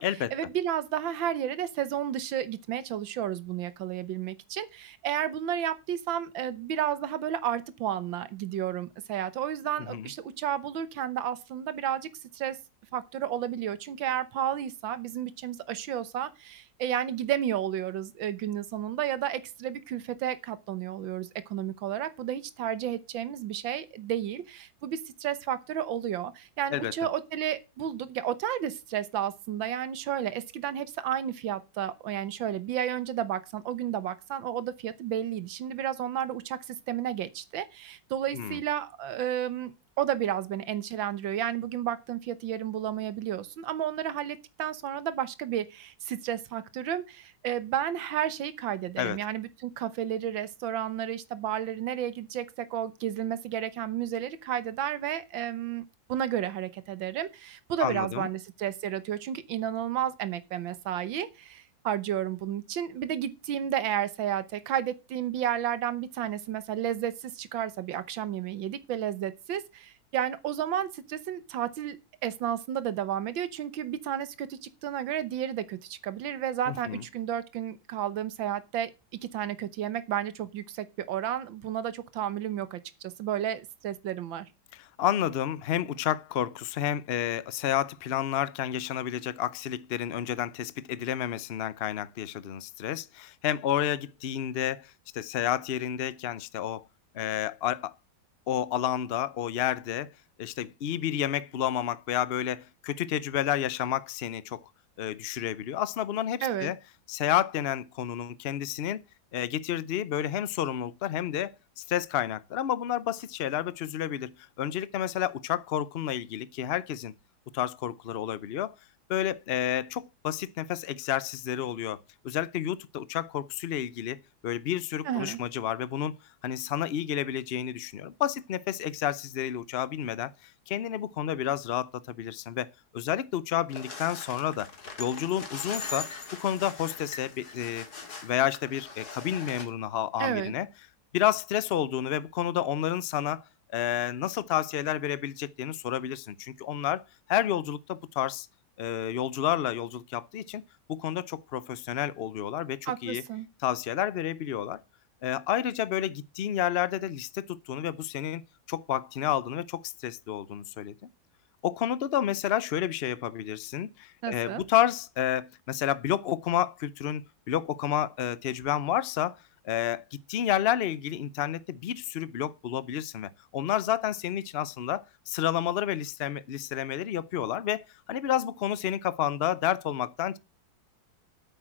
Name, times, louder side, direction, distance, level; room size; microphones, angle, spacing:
voice 1, 0.3-12.6 12.9-39.7 40.0-55.8 56.1-72.0 72.2-78.9 79.2-84.5 106.4-106.7 125.1-125.4 140.2-140.5 152.9-153.5 164.2-164.6, right 10 dB, 75° right, 1.8 m, -32 dB
voice 2, 57.8-58.3 76.7-77.0 84.8-96.8 97.1-97.9 98.5-100.1 100.4-104.6 105.0-106.8 107.1-109.0 109.3-117.1 117.5-118.7 119.1-126.1 126.4-134.7 135.0-136.1 136.4-137.9 138.2-140.7 141.1-143.4 143.7-147.0 147.3-148.5 148.8-150.6 150.9-153.2 153.6-154.8 155.2-158.4 158.7-160.9 161.6-169.4 169.6-180.4, left 11 dB, 80° left, 0.5 m, -30 dB
sound 1, 133.7-139.7, left 4 dB, 55° left, 2.5 m, -41 dB
9.3 x 8.1 x 7.6 m
omnidirectional pair, 2.1 m